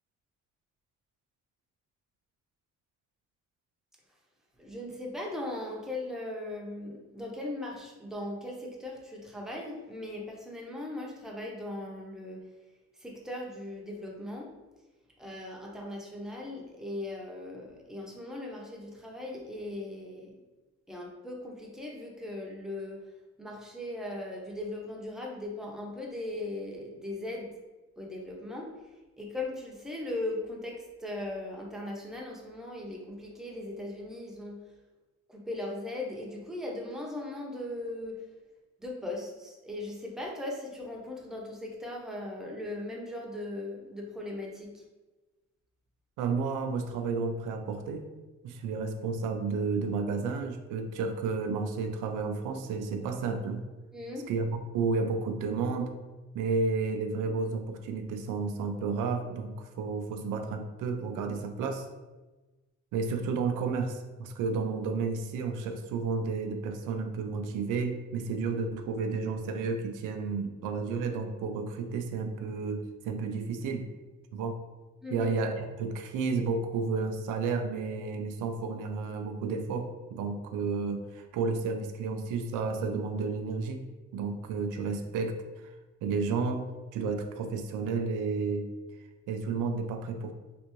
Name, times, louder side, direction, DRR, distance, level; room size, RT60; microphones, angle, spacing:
voice 1, 4.6-12.4 13.0-14.5 15.2-20.3 20.9-23.1 23.4-27.5 28.0-28.7 29.2-34.6 35.3-38.2 38.8-44.8 53.9-54.3 75.0-75.3, left 1 dB, ahead, -2 dB, 0.7 m, -38 dB
voice 2, 46.2-48.1 48.4-53.7 54.3-55.9 56.3-61.9 62.9-73.9 74.3-74.6 75.1-83.8 84.1-85.7 86.0-86.7 86.9-88.7 89.3-90.3, right 4 dB, 90° right, 6 dB, 0.5 m, -32 dB
3.4 x 2.6 x 3.0 m, 1.2 s
cardioid pair, 90°, 30 cm